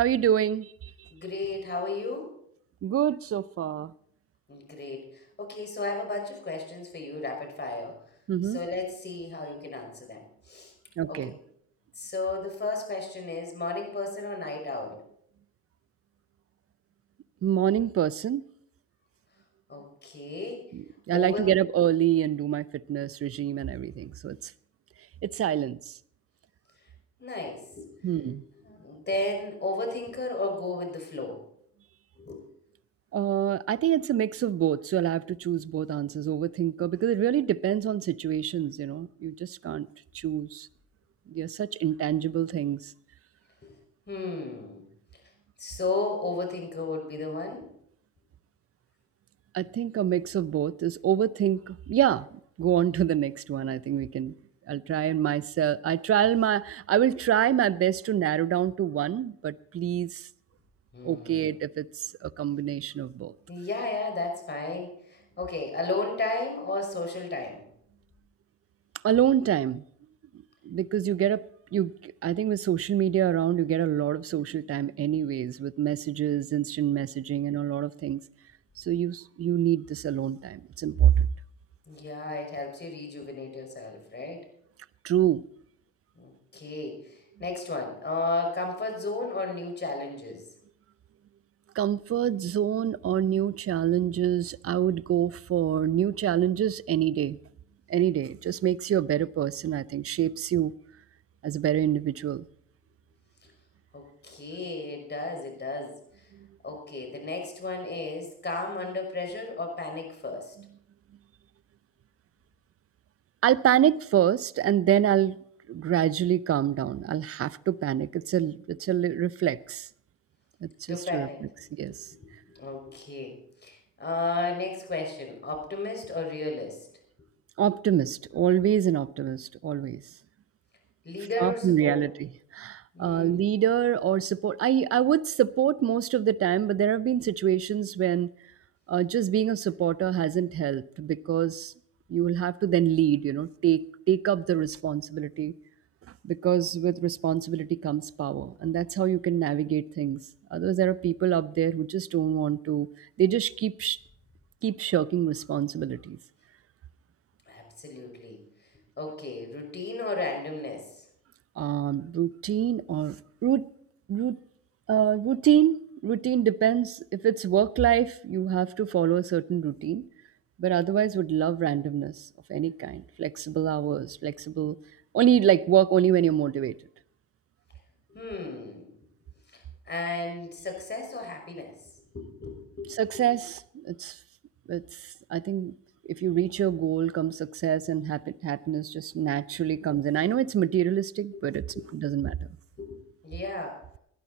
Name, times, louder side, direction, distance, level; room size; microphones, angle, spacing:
voice 1, 0.0-0.9 2.8-3.9 8.3-8.6 11.0-11.3 17.4-18.4 20.7-24.4 25.2-25.8 28.0-28.4 33.1-39.9 40.1-40.7 41.3-42.9 49.5-52.3 52.6-54.3 54.7-60.2 61.0-63.3 69.0-69.8 70.6-71.4 71.7-78.2 78.8-81.3 85.0-85.4 91.8-97.4 97.9-100.7 101.4-102.5 113.4-115.4 115.7-119.9 120.6-121.5 121.8-121.9 127.6-130.0 131.4-138.3 138.9-141.7 142.1-145.5 146.2-150.2 150.5-152.9 153.2-154.0 154.6-156.2 161.6-163.2 163.4-163.7 164.1-164.4 164.9-170.1 170.6-174.8 175.1-176.7 182.9-184.2 184.7-185.0 185.3-185.7 186.0-191.6 191.9-192.4, right 11 dB, 40° right, 0.5 m, -26 dB
voice 2, 1.1-2.3 4.5-8.0 8.4-10.7 11.1-11.3 12.0-15.0 19.7-20.6 21.1-21.4 27.2-28.3 28.6-31.4 32.2-32.4 43.6-43.7 44.1-44.8 45.6-47.6 60.9-61.5 63.5-67.6 81.9-84.4 86.2-90.4 103.9-105.9 106.6-110.6 120.9-121.4 122.1-122.2 122.4-123.3 123.6-126.8 131.0-132.0 132.9-133.4 157.5-158.4 159.0-161.0 178.1-178.9 179.5-181.7 182.1-182.9 191.7-191.9 192.8-193.0 193.2-193.8, left 3 dB, 25° left, 5.5 m, -34 dB
18.0 x 11.0 x 4.2 m
supercardioid pair, 75°, 38 cm